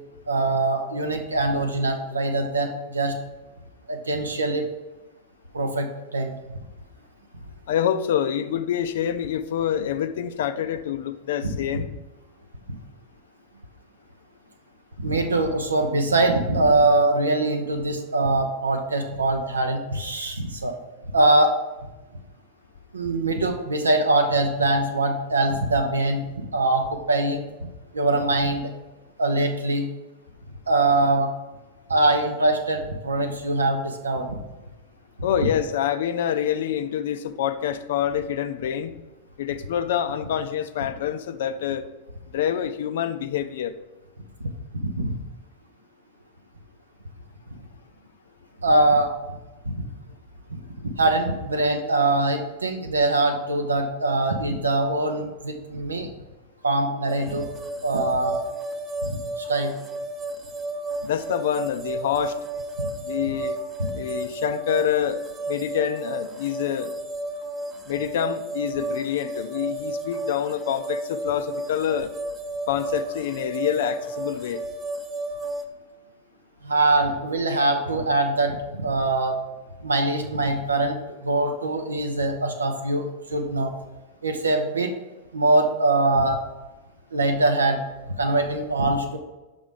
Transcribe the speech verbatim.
uh, unique and original rather than just essentially perfect. I hope so. It would be a shame if uh, everything started to look the same. Me too. So beside uh, really into this uh, podcast called Hadden, so uh, me too. Beside all these plans, what else the main uh, occupying your mind uh, lately? Uh, are interested products you have discovered? Oh, yes, I've been uh, really into this podcast called Hidden Brain. It explores the unconscious patterns that uh, drive human behavior. Uh, Hadden brain. Uh, I think there are two that uh, is the one with me. Calm narrative uh, style. That's the one, the host, the uh, Shankar uh, Meditan uh, is uh, Meditam is brilliant. We, he speaks down complex philosophical uh, concepts in a real accessible way. Uh, will have to add that uh, my list. My current go-to is uh, stuff you should know. It's a bit more uh, lighter hand converting on to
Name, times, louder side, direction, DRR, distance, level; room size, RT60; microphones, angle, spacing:
voice 1, 0.3-3.1 3.9-4.6 5.5-6.3 11.4-11.8 12.7-12.8 15.0-20.8 21.1-21.6 22.9-26.2 26.5-28.7 29.2-29.9 30.7-31.3 31.9-34.4 44.4-44.5 44.8-45.2 48.6-49.1 49.7-49.8 50.5-50.6 51.0-56.1 56.6-57.5 57.8-58.4 59.0-59.7 63.8-63.9 76.6-79.4 79.8-80.9 81.2-83.7 84.2-84.9 85.3-86.4 87.1-87.8 88.2-89.2, right 2 dB, 75° right, 4 dB, 0.5 m, -23 dB
voice 2, 7.7-11.9 35.2-38.9 39.4-41.9 42.3-43.7 50.8-51.0 61.0-62.4 63.0-63.6 63.9-66.9 67.9-72.1 72.7-74.6, left 9 dB, 55° left, 11 dB, 0.4 m, -26 dB
sound 1, 57.1-75.6, right 2 dB, 25° right, 0.6 m, -32 dB
6.0 x 3.6 x 4.9 m, 1.1 s
figure-of-eight pair, 90°, 0 cm